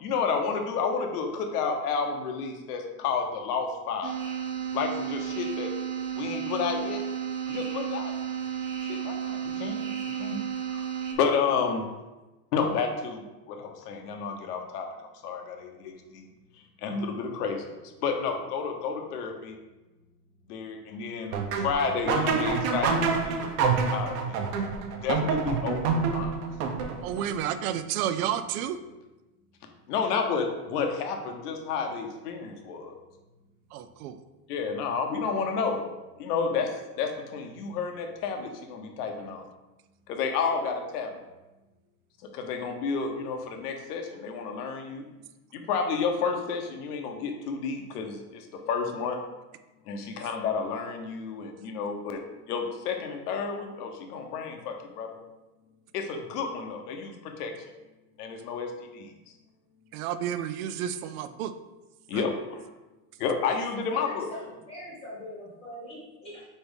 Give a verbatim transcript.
You know what I want to do? I want to do a cookout album release that's called The Lost Files. Like some just shit that we ain't put out yet. You just put it out. Shit like that. You can. You can. But, um, no, back to what I was saying. I know I get off topic. I'm sorry. I got A D H D and a little bit of craziness. But no, go to go to therapy. There, and then Friday, really excited. Uh, definitely open. Oh, wait a minute. I got to tell y'all too? No, not what, what happened, just how the experience was. Oh, cool. Yeah, no, we don't want to know. You know, that's that's between you, her, and that tablet she going to be typing on. Because they all got a tablet. So, because they going to build, you know, for the next session, they want to learn you. You probably, your first session, you ain't going to get too deep because it's the first one. And she kind of got to learn you, and you know, but your second and third one, oh, she going to brain fuck you, brother. It's a good one, though. They use protection, and there's no S T Ds. And I'll be able to use this for my book. Yep. Yep. I used it in my book.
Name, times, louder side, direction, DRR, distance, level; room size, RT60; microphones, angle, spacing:
voice 1, 0.0-4.1 4.7-5.7 6.2-7.0 7.5-8.1 8.9-10.4 10.7-10.8 11.2-11.9 12.5-14.9 15.2-16.2 16.8-19.5 20.5-23.5 23.9-24.3 25.0-26.3 29.9-32.9 34.5-35.8 36.2-39.5 40.1-41.1 42.2-45.0 45.5-49.2 49.9-52.2 52.5-55.2 55.9-57.5 58.2-59.1 62.1-62.6 63.2-64.3, left 5 dB, 80° left, 4 dB, 1.1 m, -31 dB
sound 1, 4.0-11.1, right 8 dB, 35° right, 1.0 m, -33 dB
sound 2, 21.3-27.2, right 5 dB, 85° right, 1.1 m, -27 dB
voice 2, 27.0-28.8 33.7-34.2 50.2-50.3 59.9-61.5 62.1-62.2, right 10 dB, 65° right, 11 dB, 0.6 m, -31 dB
voice 3, 63.7-66.4, left 1 dB, 15° left, -6 dB, 1.1 m, -42 dB
4.5 x 4.3 x 5.2 m, 1.1 s
supercardioid pair, 180°, 45 cm